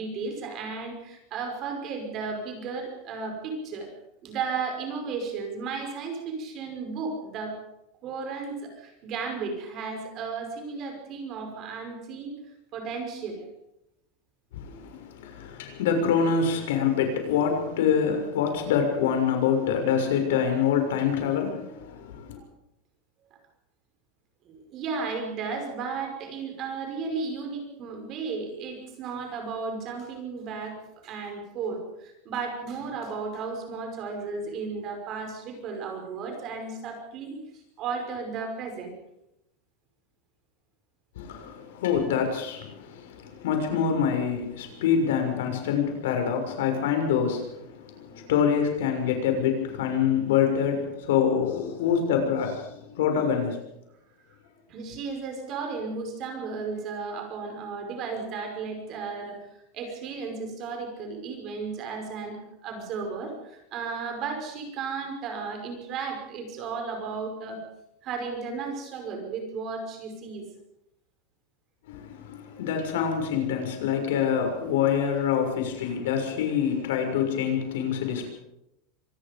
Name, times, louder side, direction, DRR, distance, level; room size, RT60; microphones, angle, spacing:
voice 1, 0.0-3.9 4.2-7.6 8.0-12.4 12.7-13.5 24.5-37.4 37.8-39.0 54.3-54.4 54.7-59.4 59.7-62.4 62.6-67.6 68.0-70.5, right 4 dB, 30° right, 4 dB, 5.4 m, -34 dB
voice 2, 14.5-22.4 41.1-53.6 71.9-78.3, left 7 dB, 80° left, 4 dB, 6.5 m, -26 dB
25.0 x 20.0 x 5.3 m, 0.84 s
supercardioid pair, 175°, 0 cm